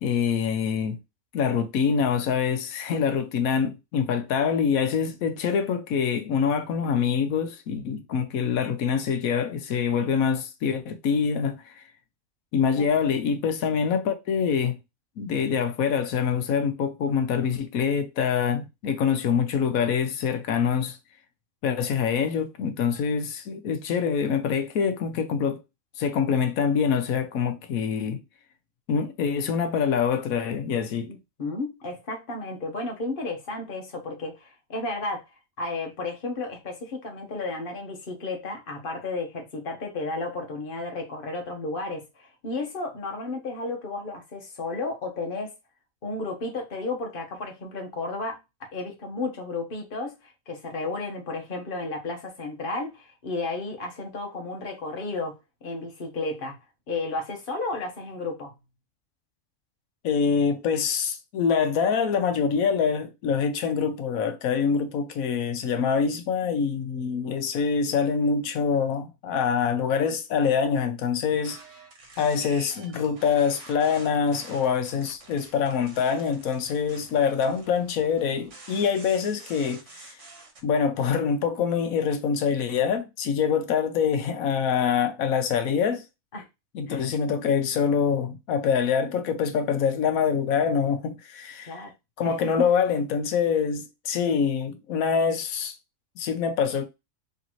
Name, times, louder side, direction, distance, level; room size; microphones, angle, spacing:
voice 1, 0.0-1.0 1.3-11.8 12.5-14.8 15.2-21.0 21.6-25.6 26.0-28.2 28.9-31.1 60.0-71.6 72.2-80.1 80.6-86.0 86.7-91.9 92.2-95.7 96.2-96.9, left 6 dB, 85° left, 1.2 m, -25 dB
voice 2, 31.1-35.2 35.6-45.5 46.0-56.6 56.9-58.5 86.3-86.5 86.9-87.1 91.7-91.9 92.2-92.7, left 3 dB, 45° left, 1.1 m, -33 dB
sound 1, 71.4-80.6, right 3 dB, 60° right, 1.5 m, -48 dB
3.9 x 3.3 x 3.0 m
omnidirectional pair, 1.4 m